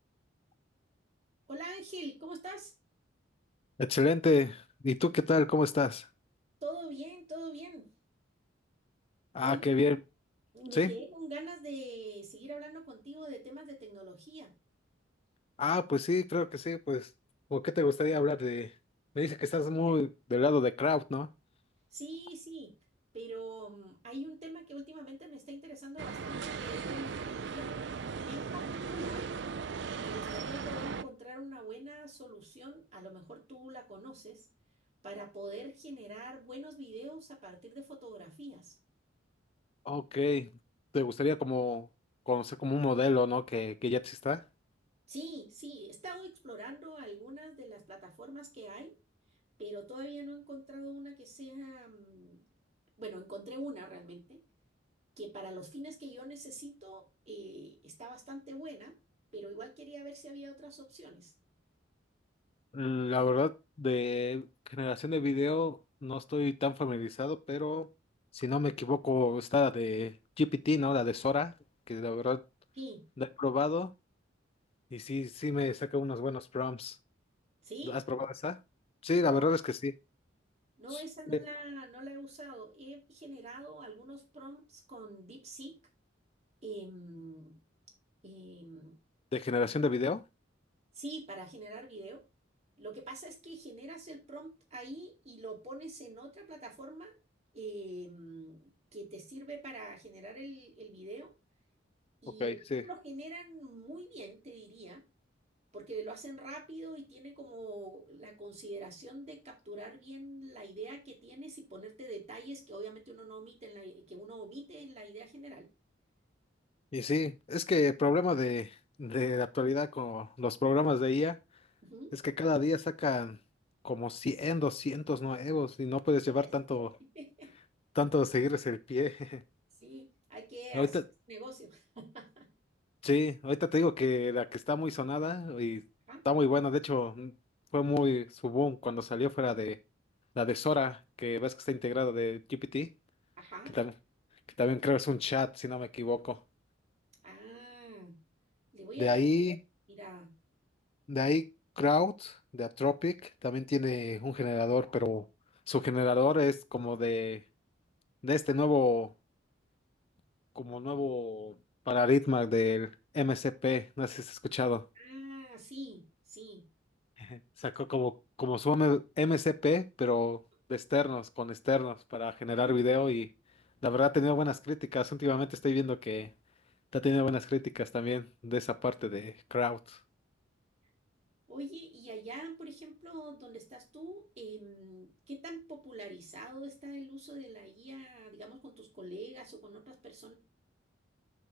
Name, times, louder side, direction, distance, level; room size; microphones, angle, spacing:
voice 1, 1.5-2.7 6.6-7.9 9.4-9.7 10.5-14.5 19.8-20.0 21.9-22.7 23.1-29.2 29.9-34.5 35.0-38.7 45.1-48.9 49.6-52.5 53.0-54.4 55.2-59.0 59.3-61.3 72.8-73.0 77.6-78.0 79.2-79.5 80.8-85.8 86.6-87.6 88.2-89.0 90.9-92.2 92.8-97.2 97.5-101.3 102.2-105.0 105.7-115.7 121.8-122.1 126.4-126.5 127.0-127.5 129.8-130.9 131.3-132.5 136.1-136.2 143.4-143.8 147.2-148.2 148.7-149.3 149.9-150.3 165.0-166.6 172.5-172.7 181.5-190.3, right 2 dB, 35° right, 2.4 m, -45 dB
voice 2, 3.8-6.1 9.3-10.0 10.7-10.9 15.6-17.1 17.5-18.7 19.2-21.3 39.9-40.5 40.9-41.9 42.3-44.4 62.7-63.5 63.8-67.9 68.3-71.5 71.9-72.4 73.2-73.9 74.9-77.0 77.9-78.6 79.0-79.9 81.3-81.4 89.3-90.2 102.4-102.8 116.9-121.4 122.1-123.4 123.8-126.9 127.9-129.4 130.7-131.0 133.0-135.8 136.3-137.3 137.7-139.8 140.4-142.9 143.7-143.9 144.6-146.4 149.0-149.6 151.1-151.4 151.8-155.3 155.7-157.4 158.2-159.1 160.6-161.5 161.9-164.8 167.2-170.4 170.7-173.3 173.8-176.3 176.9-180.0, left 3 dB, 30° left, 0.4 m, -30 dB
sound 1, 26.0-31.0, right 5 dB, 65° right, 0.5 m, -38 dB
6.7 x 6.6 x 4.6 m
head